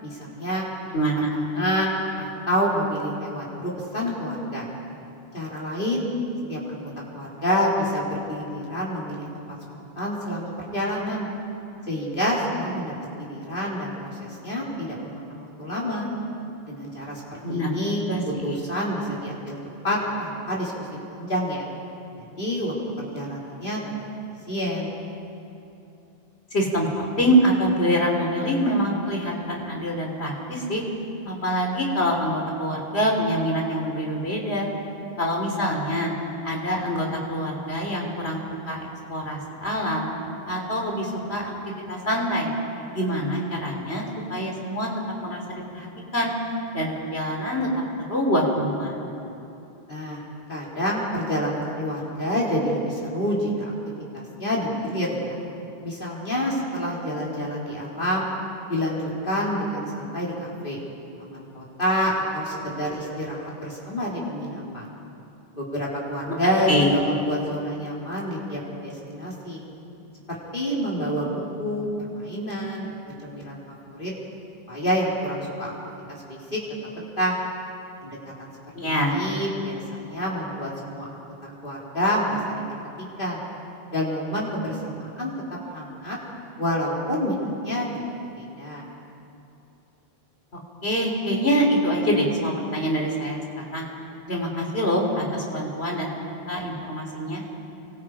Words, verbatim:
misalnya dengan nominal atau memilih lewat grup pesan keluarga. Cara lain, setiap anggota keluarga bisa bergiliran memilih tempat spontan selama perjalanan, sehingga semua mendapat giliran dan prosesnya tidak memakan waktu lama. Dengan cara seperti Benar ini, juga sih. keputusan bisa diambil cepat tanpa diskusi panjang ya. Jadi waktu perjalanannya tetap efisien. Sistem voting atau giliran memilih memang kelihatan adil dan praktis sih, apalagi kalau anggota keluarga punya minat yang berbeda-beda. Kalau misalnya ada anggota keluarga yang kurang suka eksplorasi alam atau lebih suka aktivitas santai, gimana caranya supaya semua tetap merasa diperhatikan dan perjalanan tetap seru buat semua? Nah, kadang perjalanan keluarga jadi lebih seru jika aktivitasnya dipilir ya. Misalnya setelah jalan-jalan di alam, dilanjutkan dengan santai di kafe, taman kota, atau sekedar istirahat bersama di penginapan. Beberapa keluarga Mengerti? juga membuat zona nyaman di tiap destinasi, seperti membawa buku, permainan, atau cemilan favorit, supaya yang kurang suka aktivitas fisik tetap betah. Pendekatan seperti Ya. ini biasanya membuat semua anggota keluarga merasa diperhatikan dan momen kebersamaan tetap hangat walaupun minatnya berbeda. Oke, kayaknya itu aja deh semua pertanyaan dari saya sekarang. Terima kasih loh atas bantuan dan serta informasinya.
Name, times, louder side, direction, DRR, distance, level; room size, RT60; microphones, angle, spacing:
voice 1, 0.0-0.6 1.0-4.6 5.3-6.1 6.5-9.3 9.7-11.3 11.9-16.1 16.7-19.6 19.8-20.7 21.1-21.7 22.2-23.8 24.5-24.9 49.9-50.2 50.5-53.5 54.1-55.4 55.8-58.3 58.7-60.8 61.3-64.9 65.6-69.6 70.3-72.9 73.2-73.6 73.9-74.1 74.7-75.7 76.1-76.6 76.9-77.4 78.0-78.5 78.8-81.2 81.6-82.9 83.2-83.4 83.9-85.3 85.7-86.2 86.6-87.9 88.4-88.8, equal, 55° left, -5 dB, 4.3 m, -28 dB
voice 2, 0.9-1.3 17.4-17.7 18.1-18.2 26.5-30.8 31.2-34.7 35.2-36.1 36.4-38.4 38.7-40.1 40.5-41.5 41.9-42.5 42.9-44.9 45.2-45.4 45.7-45.9 46.1-46.3 46.7-47.7 48.1-49.0 66.7-66.9 78.7-79.2 90.8-93.9 94.3-96.1 96.5-97.4, equal, 90° left, 0 dB, 4.0 m, -25 dB
30.0 x 23.5 x 5.0 m, 2.8 s
omnidirectional pair, 1.0 m